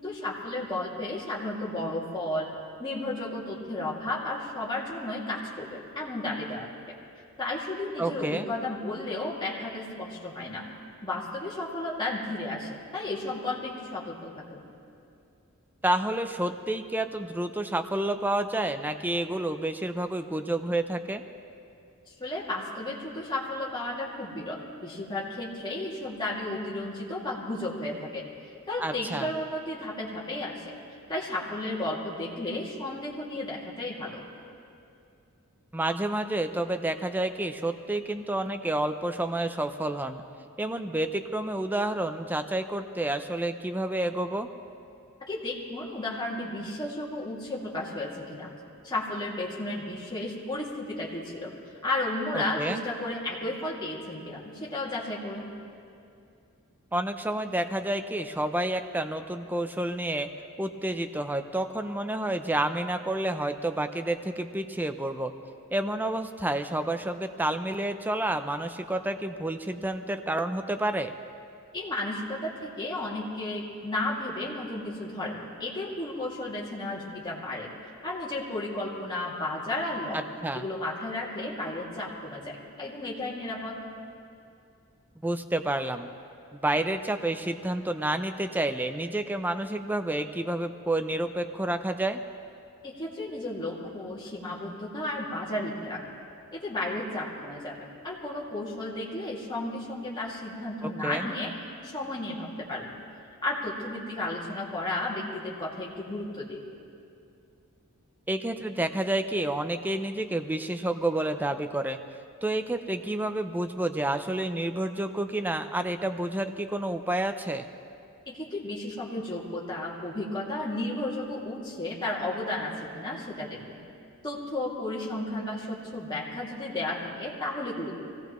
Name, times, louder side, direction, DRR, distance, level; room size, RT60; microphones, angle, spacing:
voice 1, 0.0-2.5 2.8-6.7 7.4-10.6 11.0-14.6 22.1-28.2 28.7-30.7 31.1-34.2 45.3-48.5 48.8-51.5 51.8-55.5 71.7-77.7 78.0-80.2 80.5-83.8 92.8-96.0 96.5-97.8 98.0-101.5 101.8-102.9 103.4-106.6 118.3-123.8 124.2-128.0, left 2 dB, 20° left, -5 dB, 2.4 m, -33 dB
voice 2, 8.0-8.5 15.8-21.2 28.8-29.3 35.7-40.2 40.6-44.5 52.3-52.8 56.9-60.3 60.6-65.3 65.7-71.1 80.1-80.6 85.2-86.1 86.5-92.2 100.8-101.3 108.3-112.0 112.4-117.7, right 1 dB, 10° right, 7 dB, 0.5 m, -29 dB
24.0 x 17.0 x 3.1 m, 2.5 s
head